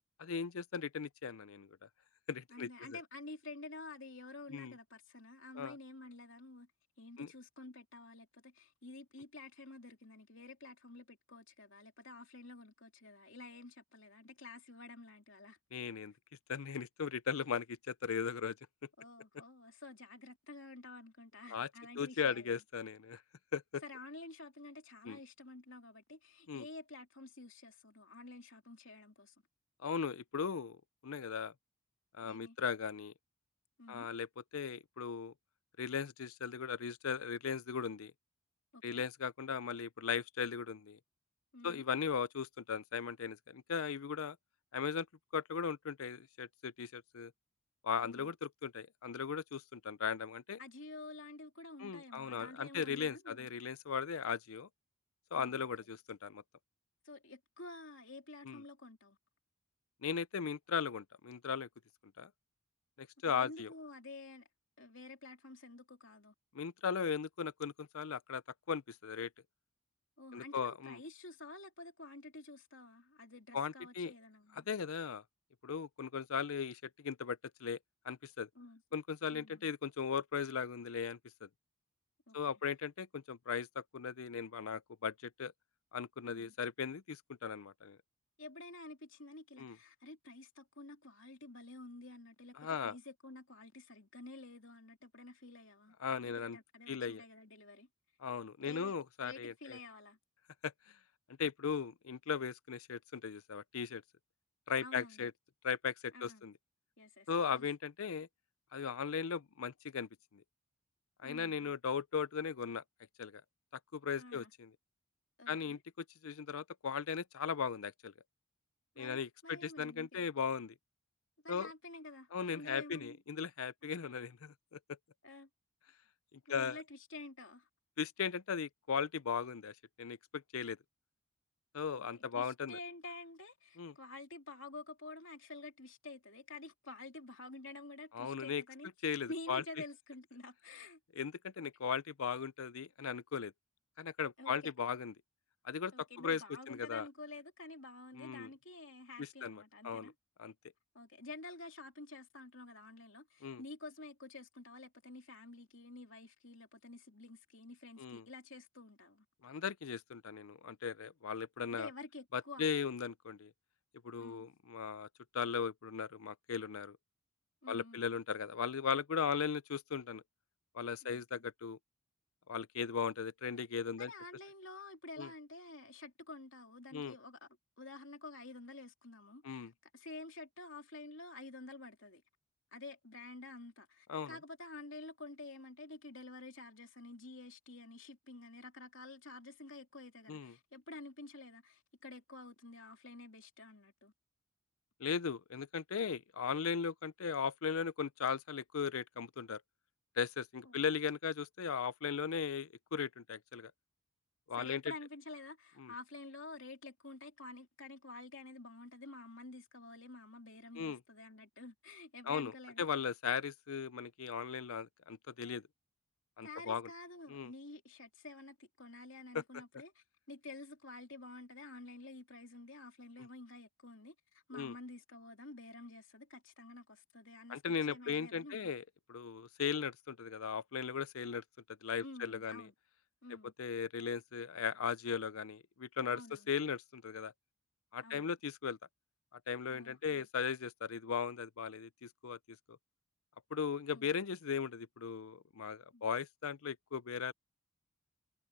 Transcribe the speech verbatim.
అది ఏం చేస్తాను రిటర్న్ ఇచ్చేయి అన్నా నేను గూడా. రిటర్న్ అంతే. అంటే ఇచ్చేసా. ఆహ్, నీ ఫ్రెండ్‌నో అది ఎవరో ఉన్నారు హ్మ్. కదా పర్సన్. ఆ ఆ! అమ్మాయిని ఏమి అనలేదా నువ్వు? ఏంటి హ్మ్. చూసుకొని పెట్టావా? లేకపోతే ఇది ఈ ప్లాట్‌ఫార్మే దొరికిందా నీకు? వేరే ప్లాట్‌ఫార్మ్‌లో పెట్టుకోవచ్చు కదా! లేకపోతే ఆఫ్‌లైన్‌లో కొనుక్కోవచ్చు కదా! ఇలా ఏం చెప్పలేదా? అంటే క్లాస్ ఇవ్వడం లాంటివి అలా? నేనెందుకిస్తాను? నేనిస్తే రిటర్న్‌లో మనకిచ్చేత్తారు ఏదో ఒక రోజు. ఓహో! సో, జాగ్రత్తగా ఉంటావనుకుంటా అలాంటి ఆచితూచి విషయాల్లో. అడిగేస్తా నేను. సరే ఆన్‌లైన్ షాపింగ్ అంటే చాలా హ్మ్. ఇష్టం అంటున్నావు కాబట్టి, హ్మ్. ఏ ఏ ప్లాట్‌ఫార్మ్స్ యూజ్ చేస్తావు నువ్వు ఆన్‌లైన్ షాపింగ్ చేయడం కోసం? అవును. ఇప్పుడు ఉన్నాయి గదా! ఆహ్, ఏమి? మిత్రా గాని, హుహు. ఆహ్, లేపోతే ఇప్పుడు రిలయన్స్ డిజిటల్‌ది గూడా రిజిటల్ రిలయన్స్‌ది గూడా ఉంది. ఓకే. రిలయన్స్ కాకుండా మళ్ళీ ఇప్పుడు లైఫ్ స్టైల్‌ది గూడా ఉంది. సో, హుహు. ఇవన్నీ వ చూస్తుంటాను సైమల్టేనియస్‌గా. ఇంకా ఇవి గూడా అమెజాన్, ఫ్లిప్‌కార్ట్‌లో గూడా ఉంటుంటాయి. షర్ట్స్, టీ షర్ట్స్ ఆహ్, అందులో హుహు. గూడా దొరుకుతుంటాయి. అందులో గూడా చూస్తుంటాను ర్యాండమ్‌గా. అంటే అజియో లాంటివి కూడా హ్మ్. ఉంటాయేమో అవునవును. దాంట్లో అంటే ఏం కొనలేదా రిలయన్స్ అదే నువ్వు? రిలయన్స్ వాడిదే అజియో. సో, అందులో గూడా ఓకే. చూస్తుంటాను మొత్తం. సో, ఎక్కువ ఏ హ్మ్. ప్లాట్‌ఫార్మ్‌లో కొంటావు? నేనైతే మింత్రాలో కొంటా. మింత్రాలో ఎక్కువ తీసుకుంటా. Next okay. అజియో. ఎందుకు అదే వేరే ప్లాట్‌ఫార్మ్స్ ఎందుకు కాదు? మింత్రాలో ఎందుకో నాకు కొన్ని కొన్ని సార్లు అక్కడ తక్కువ అనిపిస్తది రేట్. ఓహ్! అంటే ఎందుకో నువ్వు హ్మ్. ప్రైస్ చూస్తావా? లేకపోతే క్వాంటిటీ చూస్తావా? అది డ్రెస్ క్వాంటిటీ కావచ్చు ఏదైనా గాని. అదే గదా! ఇప్పుడు కొన్ని కొన్ని సార్లు ఈ షర్ట్‌కి ఇంత పెట్టొచ్చులే అనిపిస్తది. హ్మ్. కొన్ని కొన్ని సార్లు హ్మ్. ఏంటంటే ఇది కొంచెం ఓవర్ ప్రైస్ లాగా ఉందిలే అనిపిస్తది. So, okay. అప్పుడేంటంటే కొంచెం ప్రైస్ తక్కువున్నది నేను బ నాకు బడ్జెట్ అనుకున్నది హ్మ్. సరిపోయింది తీసుకుంటానన్నమాట నేను. ఎప్పుడైనా అనిపిచ్చిందా నీకిలా, హ్మ్. అరే! ప్రైస్ తక్కువున్న క్వాలిటీ భలే ఉంది అన్నట్టు, లేకపోతే ఆ! ప్రైస్ ఎక్కువున్న క్వాలిటీ సరిగ్గానే లేదు అన్నట్టు ఎప్పుడైనా ఫీల్ అయ్యావా? ఆ! నేను ఇంటికి అన్ డ అదే ఫీల్ అయ్యా. వచ్చుంటాయి గదా డెలివరీ. అవును. ఏ నేను ఒకసారి వేటికి అంటే ఫీల్ అయ్యావు అలా? అంటే ఇప్పుడు ఇంట్లో వేసుకునే షర్ట్స్ ఉంటాయి చూసావా? T shirts. ట్రై ప్యాక్ అవునవును. షర్ట్స్, ట్రై ప్యాక్ సెట్ ఆ! వస్తుంది. యెస్. So, yes. తెలుసు. అవేంటంటే అవి ఆన్‌లైన్‌లో మంచిగా కనిపించింది. అయినా హ్మ్. నేను డౌట్ డౌట్‌గానే కొన్నా యాక్చువల్‌గా. తక్కువ ఆ! ప్రైస్‌కే వచ్చింది. కానీ ఓకే. ఇంటికొచ్చి చూసిన తర్వాత క్వాలిటీ అనేది చాలా బాగుంది యాక్చువల్‌గా. మరి? నేనది మరి ఎక్స్‌పెక్ట్ చేసిన దానికంటే ఏమైంది? బాగుంది. సో, మరి హ్యాపీనే కదా! అవును. నేను ఇందులో హ్యాపీనే. ఏముంది? ఇందులో హ్యాపీగానే ఉన్నా నేను. ఆ! ఇంకా మరి ఇందులో ట్విస్ట్ ఏంటో? ట్విస్ట్ ఏంటంటే అది క్వాలిటీ బాగుంది ఆ షర్ట్. నేను ఎక్స్‌పెక్ట్ చేయలేదు. So, okay. అంత ట్విస్ట్ బాగుంటుంది. ఏంటంటే హ్మ్. క్వాలిటీ బాగోకపోవడం యాక్చువల్‌గా ట్విస్ట్ అయితది. కానీ క్వాలిటీ బాగుండడం గూడా అవును. ట్విస్ట్ నేను అయితదని ఎక్స్‌పెక్ట్ చేయలేదు. నీ నుంచే క్వాలిటీ తెలుసుకుంటున్నా. ఎందుకంటే నేను క్వాలిటీ బాగుంటది అని అనుకోలేదు. కానీ అక్కడ ఓకే. క్వాలిటీ బాగుంది. అది కూడా ఓకే. తక్కువ నువ్వు ప్రైస్‌కొచ్చింది కదా! బాగుంటదనుకోలేదు. కానీ బావుంది. హ్మ్. దానికి హ్యాపీ ట్విస్ట్ అన్నమాట. అనమాట. అవును. అంతేనా? అంతే. ఓకే. జనరల్‌గా షాపింగ్ చేస్తా అంటున్నావు కదా ఆన్‌లైన్‌లో. హ్మ్. నీ కోసమే ఎక్కువ చేసుకుంటావా? లేకపోతే నీ ఫ్యామిలీకి, నీ వైఫ్‌కి, లేకపోతే నీ సిబ్లింగ్స్‌కి, నీ ఫ్రెండ్స్‌కి హ్మ్. ఇలా చేస్తూ ఉంటావా? అందరికి చేస్తుంటా నేను. అంటే రె వాళ్ళెప్పుడన్నా అంటే ఎవరికి ఎక్కువ? బర్త్‌డే ఉందనుకోండి. ఇప్పుడు హ్మ్. మా చుట్టాల్లో ఇప్పుడున్నారు. మా అక్కయ్యలున్నారు. వాళ్ళ హ్మ్. హ్మ్. పిల్లలుంటారు కదా! వాళ్ళు వాళ్ళకి కూడా ఆన్‌లైన్‌లో చూస్తూ ఉంటాను. వాళ్ళ సైజ్ ఓకే. తగ్గట్టు వాళ్ళకేది బాగుంటది, ట్రెండీగా కానీ ఏదుందని చెప్పేసి ఆన్‌లైన్‌లో ఇప్పుడెలా హ్మ్. అంటే షర్ట్ కొంటావు. దానికి హ్మ్. ఒక ఉదాహరణకు ఒక ఐదు వందలు యేసుకుందాము. హ్మ్. క సేమ్ షర్ట్ ఆఫ్‌లైన్‌లో ఐదు వందలు పడతది. అదే బ్రాండ్ అంతా. అవును. కాకపోతే ఆన్‌లైన్‌లో కొంటే ఏమంటే నీకు ఈ డెలివరీ చార్జెస్ అని, జీఎస్టీ అని, షిప్పింగ్ అని రకరకాల చార్జెస్ ఇంకా ఎక్కువైతాయి కదా! హ్మ్. ఎప్పుడు అనిపించలేదా? ఇక్కడ ఎక్కువ అవుతుంది ఆఫ్‌లైనే బెస్ట్ అన్నట్టు? లేదు. ఎందుకంటే ఆన్‌లైన్‌లో కంటే ఆఫ్‌లైన్‌లోనే కొన్ని చాలా సార్లు ఎక్కువ రేట్‌కి అమ్ముతుంటారు. డ్రెసెస్ ఇంక ఓహ్! పిల్లలియి గనుక చూస్తే ఆఫ్‌లైన్‌లోనే ఎక్కువ రేట్ ఉంటాయి యాక్చువల్‌గా. సరే ఎప్పుడు వాళ్ళేంటంటే అనిపించలేదా? హ్మ్. ఆఫ్‌లైన్‌లో రేట్లెక్కువుంటాయి. కానీ కానీ క్వాలిటీ అనేది బావుంటది. మా అమ్మని తీసుకుపోవాలి. మా అమ్మ బేరం హ్మ్. జేస్తది అన్నట్టు. ఎప్పుడు అవును. అంటే అనుకోలేదా? వాళ్ళ శారీస్ మనకి ఆన్‌లైన్‌లో అంత అంత తెలీదు. అంత శారీస్ బాగుంటాయి. కాదు. హ్మ్. నీ షర్ట్స్ ఏమన్నా తి కొనాలి అని అనుకున్నప్పుడే నీకు తెలుసు క్వాలిటీ బావుంటది. ఆన్‌లైన్‌లో ఈ ప్రైస్ ఉంది. ఆఫ్‌లైన్‌లో హ్మ్. ఏమో ఇంకా ఎక్కువుంది. మా హ్మ్. అమ్మని తీసుకుపోదాం. బేరం జేస్తది. ఖచ్చితంగా నాకొస్తది అన్న అంటే స్కెచ్ ఏం ఎయలేదా నేనప్పుడేంటంటే, నువ్వు? ఇప్పుడు సేల్ నడుస్తుంటది గదా! ఆఫ్‌లైన్‌లో గూడా సేల్ నడుస్తుంటది. లైఫ్ హ్మ్. స్టైల్‌లో హ్మ్. గాని, అవును. హ్మ్. లేపోతే రిలయన్స్, ఆ ఆజియోలో గాని, వీటిలో నడుస్తున్న అవునవును. సేల్ నడుస్తుంటది గదా! ఆ అవును. టైంలో తీసుకువెళ్తా. ఆ టైంలో ఏంటంటే ఓహో! సజెస్ట్ జేస్తారు. ఇది బావుంది, అది బాలేదు. ఇది తీసుకో, అది తీసుకో. అప్పుడు ఇంక బేరం ఓకే. చేసేదేముండదు. ఇప్పుడు మా బాయ్స్ దాంట్లో ఎక్కువ బేరాలు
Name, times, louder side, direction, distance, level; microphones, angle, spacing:
voice 1, 0.2-1.8 2.3-2.7 4.5-4.7 5.6-5.7 7.2-7.3 15.7-16.1 16.5-18.6 21.5-21.7 22.0-23.2 23.5-23.8 25.1-25.2 26.5-26.7 29.8-30.8 31.0-31.5 32.2-33.1 33.9-34.3 34.5-35.3 35.8-38.1 38.8-41.0 41.6-44.4 44.7-45.1 45.3-47.3 47.8-50.6 51.8-54.7 55.3-56.4 58.4-58.6 60.0-61.7 62.2-62.3 63.0-63.7 66.5-68.4 68.7-69.3 70.3-71.0 73.5-74.1 74.7-75.2 75.6-77.8 78.0-78.5 78.9-81.5 82.3-85.5 85.9-88.0 89.6-89.8 92.6-93.0 96.0-96.6 96.9-97.2 98.2-99.8 100.6-100.7 101.4-104.0 104.7-105.3 105.6-106.5 107.3-108.3 108.7-110.4 111.2-112.8 113.2-113.4 113.9-114.7 115.5-115.8 116.2-118.1 119.0-120.7 121.5-121.7 122.3-124.8 126.5-126.8 128.0-130.8 131.7-132.8 133.8-133.9 138.1-138.6 139.0-139.6 141.2-143.5 144.0-145.1 145.6-146.4 146.7-147.1 148.2-148.5 149.2-150.1 150.4-150.5 153.4-153.6 158.0-158.2 159.4-161.9 162.3-163.5 164.0-165.1 165.3-167.0 167.7-170.2 170.7-171.8 172.5-174.1 175.2-175.3 176.9-177.1 179.4-179.7 184.1-184.4 190.3-190.5 195.0-199.6 200.2-203.7 204.5-204.8 205.8-205.9 210.8-211.0 212.3-212.5 212.8-215.6 216.4-216.9 217.3-217.5 224.5-224.7 227.5-228.8 229.1-231.4 231.8-232.7 233.6-236.2 236.5-237.3 237.9-238.8 239.3-242.4 243.5-247.3, left 6 dB, 85° left, 0.5 m, -37 dB
voice 2, 2.5-6.7 7.0-15.6 19.0-22.6 23.8-29.3 32.2-32.6 33.8-34.1 38.7-39.0 41.5-41.8 48.0-48.3 50.6-53.5 55.3-55.7 57.0-59.2 63.3-64.5 64.8-66.3 70.2-74.7 78.5-78.8 79.3-79.7 82.3-82.6 86.2-86.5 88.4-95.9 96.2-97.9 98.6-100.2 104.8-105.3 106.1-106.5 107.0-107.7 111.2-111.7 114.2-114.5 115.4-115.8 118.9-120.2 121.4-123.2 125.2-125.5 126.5-127.7 132.0-138.9 139.3-141.0 144.4-144.7 145.9-150.1 150.9-159.2 161.7-162.7 164.2-164.5 167.6-168.0 171.0-171.5 174.0-177.5 177.8-182.2 182.7-194.1 200.6-201.0 204.5-212.9 216.4-228.7 232.0-232.7 233.2-233.5 236.1-236.5 238.0-238.3 239.7-240.3 243.9-244.1 245.9-246.1, left 3 dB, 65° left, 3.1 m, -50 dB
head